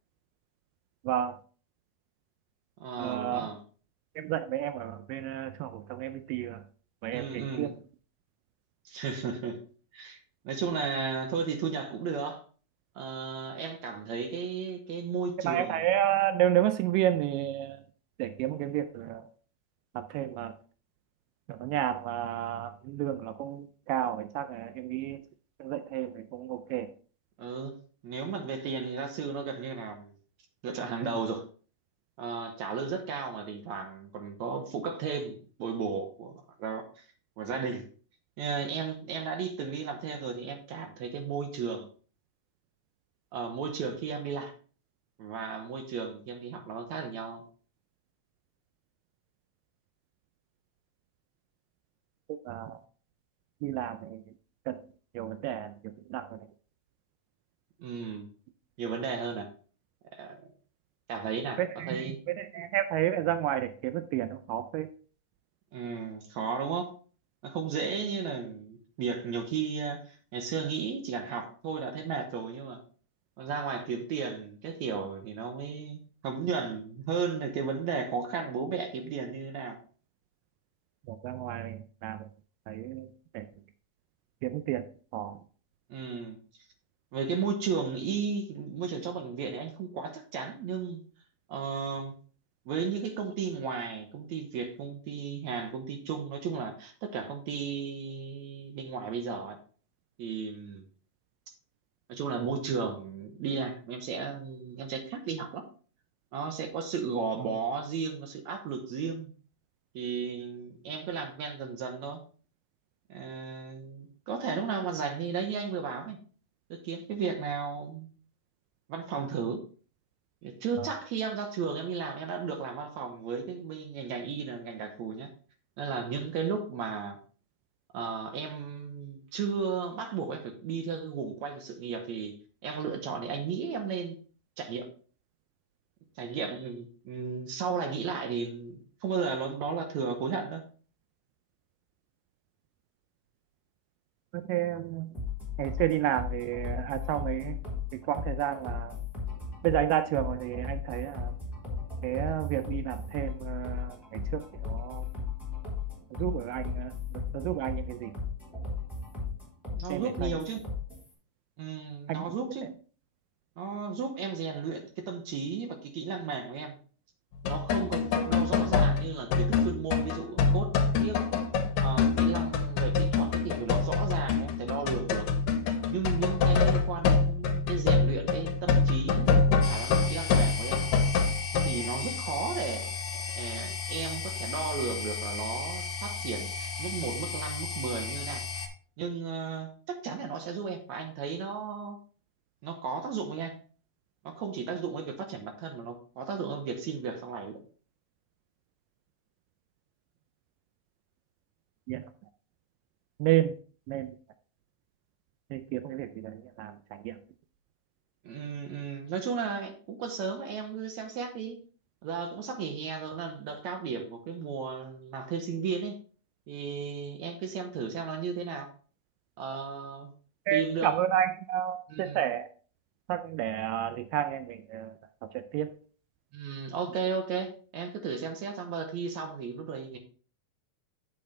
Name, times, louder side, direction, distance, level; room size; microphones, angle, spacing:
voice 1, 1.0-1.4 3.0-3.5 4.2-6.6 7.0-7.7 15.5-17.9 18.2-19.3 19.9-20.6 21.5-25.2 25.6-26.9 52.5-52.8 53.6-54.2 54.7-54.8 55.1-56.5 61.6-64.9 81.1-82.3 82.7-83.5 84.4-84.9 85.1-85.4 120.8-120.9 144.3-145.2 145.6-147.6 147.9-149.0 149.6-151.4 152.0-155.1 156.1-158.1 159.9-160.3 162.1-162.4 162.6-162.7 201.9-202.1 203.2-203.6 203.9-204.2 205.5-207.2 220.5-222.5 223.1-225.7, right 12 dB, 85° right, 2.2 m, -31 dB
voice 2, 2.8-3.6 7.1-7.7 8.9-9.6 9.9-10.2 10.4-12.4 13.0-15.9 27.4-27.8 28.0-30.1 30.6-31.5 32.2-37.0 37.4-37.8 38.4-41.9 43.3-44.5 45.2-47.4 57.8-58.3 58.8-59.5 60.1-60.4 61.1-61.6 61.9-62.2 65.7-66.9 67.4-72.8 73.4-79.8 85.9-86.4 87.1-91.0 91.5-92.1 92.7-99.6 100.2-100.8 101.5-101.6 102.1-105.6 106.3-109.3 109.9-112.2 113.1-116.2 116.7-118.1 118.9-119.6 120.4-125.3 125.8-127.2 127.9-132.4 132.6-134.2 134.6-134.9 136.2-140.6 159.7-160.6 161.6-162.7 163.6-166.8 167.5-170.7 171.0-171.2 171.8-175.3 175.9-179.4 179.7-180.9 181.6-182.9 183.4-188.4 189.0-192.0 192.6-193.6 194.2-197.6 208.2-211.6 212.0-216.0 216.5-218.7 219.4-220.1 220.5-220.9 221.9-222.2 226.3-230.0, right 6 dB, 70° right, 1.9 m, -34 dB
sound 1, 145.1-161.1, left 4 dB, ahead, 3.4 m, -36 dB
sound 2, 167.3-181.7, left 4 dB, 85° left, 2.6 m, -25 dB
sound 3, 179.6-188.7, left 5 dB, 40° left, 1.9 m, -35 dB
7.8 x 7.7 x 3.3 m
omnidirectional pair, 3.9 m